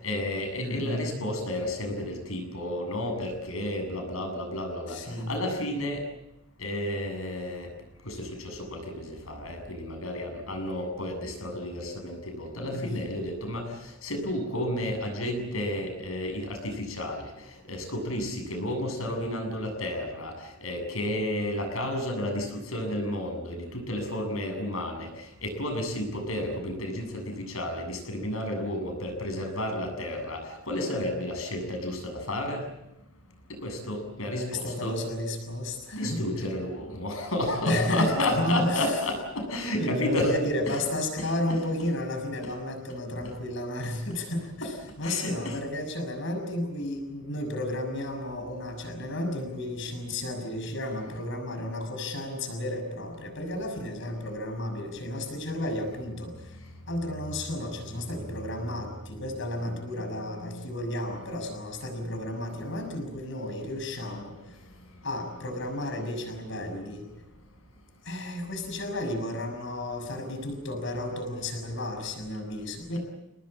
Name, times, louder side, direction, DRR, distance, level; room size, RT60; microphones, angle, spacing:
voice 1, 0.0-6.0 6.6-7.7 8.0-32.6 33.5-35.0 35.9-40.3 40.7-40.8 41.2-41.6 42.4-42.5 43.2-43.3 44.6-44.7 45.0-45.6 60.4-60.7, left 1 dB, 85° left, 5 dB, 7.7 m, -32 dB
voice 2, 0.6-1.0 4.9-5.3 12.6-12.9 34.3-36.2 37.6-38.9 39.8-56.6 56.9-64.6 65.0-67.1 68.0-73.0, left 1 dB, 60° left, 5 dB, 6.4 m, -32 dB
28.5 x 19.5 x 8.7 m, 0.90 s
head